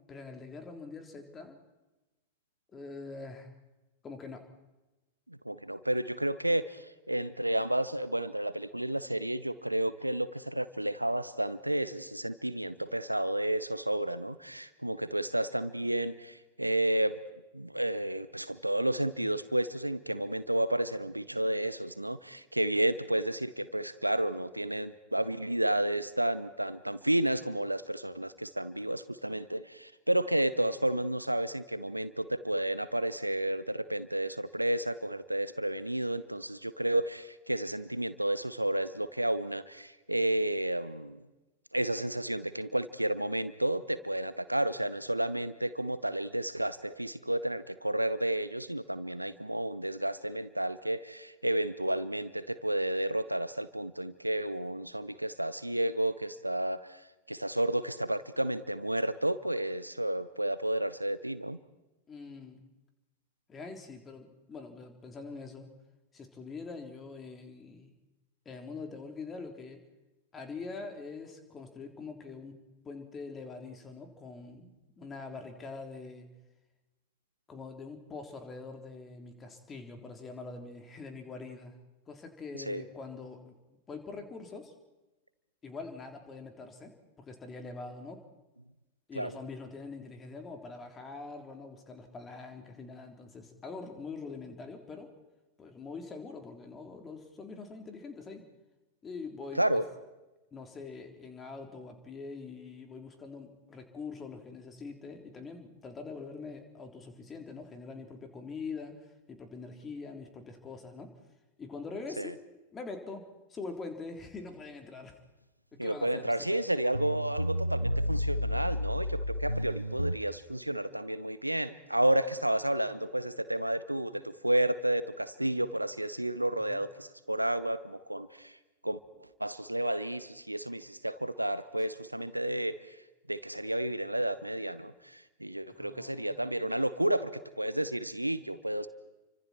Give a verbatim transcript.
pero en el de Guerra Mundial Z, eh, como que no. Como que no, pero yo creo que entre ambas, bueno, la película y la serie, yo creo que lo que se refleja bastante es ese sentimiento pesado de zozobra, ¿no? Como que tú estás también, eh, eh, pues con todos los sentidos puestos en qué momento va a aparecer un bicho de estos, ¿no? Que bien, tú puedes decir que, pues claro, no tienen habilidades tan, tan, tan finas como las personas que están vivas justamente, pero que de todas formas no sabes en qué momento te pueden aparecer de repente de sorpresa, cogerte desprevenido. Entonces yo creo que ese sentimiento de zozobra es lo que aúna eh, esa sensación de que en cualquier momento te pueden atacar, o sea, no solamente como tal el desgaste físico de tener que correr de ellos, sino también hay como un desgaste mental que eventualmente te puede derrotar hasta el punto en que un zombie que está ciego, que está, que está sordo, que está prácticamente muerto, pues puede apoderarse de ti, ¿no? Mm, ay, sí, pero bueno, pensando en eso, si estuviera yo en, en el mundo de The Walking Dead, lo que haría es construir como que un puente levadizo, ¿no? Con una barricada de, como de un pozo alrededor de mi castillo, por así llamarlo, de mi, de mi guarida. Cosa que Sí. cuando voy por recursos, igual nada puede meterse, porque estaría elevado, ¿no? Y los zombies no tienen la inteligencia como para bajar, bueno, buscar las palancas y nada. Entonces, algo muy rudimentario, pero pues muy seguro, porque no, los zombies no son inteligentes ahí. Y voy pues, Claro. no sé, en auto o a pie y voy buscando recursos, los que necesite. Y también tratar de volverme autosuficiente, ¿no? Generar mi propia comida, mi propia energía, mis propias cosas, ¿no? Y cuando regrese, me meto, subo el puente y no pueden entrar. ¿Qué van a hacer? Pero sí, sería como algo totalmente funcional, ¿no? Y yo creo que a priori podrías funcionar también muy bien. Ahora que estabas hablando pues, de este tema de tu, de tu fuerte, de tu castillo, por así decirlo, rodeado quizás por agua, como con, con pasos levadizos, y eso me hiciste acordar pues justamente de, de que sería vivir en la Edad Media, ¿no? Y yo creo que sería también una locura, porque tú puedes decir, sí, yo puedo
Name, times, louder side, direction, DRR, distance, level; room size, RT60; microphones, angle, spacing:
voice 1, 0.1-1.6 2.7-3.5 4.0-4.5 62.1-62.6 63.5-65.7 66.1-67.9 68.5-69.8 70.3-72.6 72.8-76.3 77.5-81.8 82.1-83.6 83.9-84.7 85.6-88.2 89.1-95.1 95.6-98.5 99.0-99.8 100.5-111.1 111.6-112.4 112.7-115.1 115.7-116.6 126.5-126.8 135.7-136.4, left 4 dB, 20° left, 5 dB, 3.7 m, -44 dB
voice 2, 5.3-17.2 17.5-41.2 41.7-57.0 57.3-61.6 82.5-82.8 89.2-89.3 99.5-99.8 112.2-112.3 115.8-128.6 128.8-129.0 129.4-133.0 133.3-137.3 137.6-138.9, right 1 dB, 85° right, 15 dB, 0.9 m, -31 dB
sound 1, 116.6-116.7 116.9-120.2, equal, 90° left, 0.8 m, -31 dB
30.0 x 25.0 x 4.5 m, 1.1 s
figure-of-eight pair, 90°, 0 cm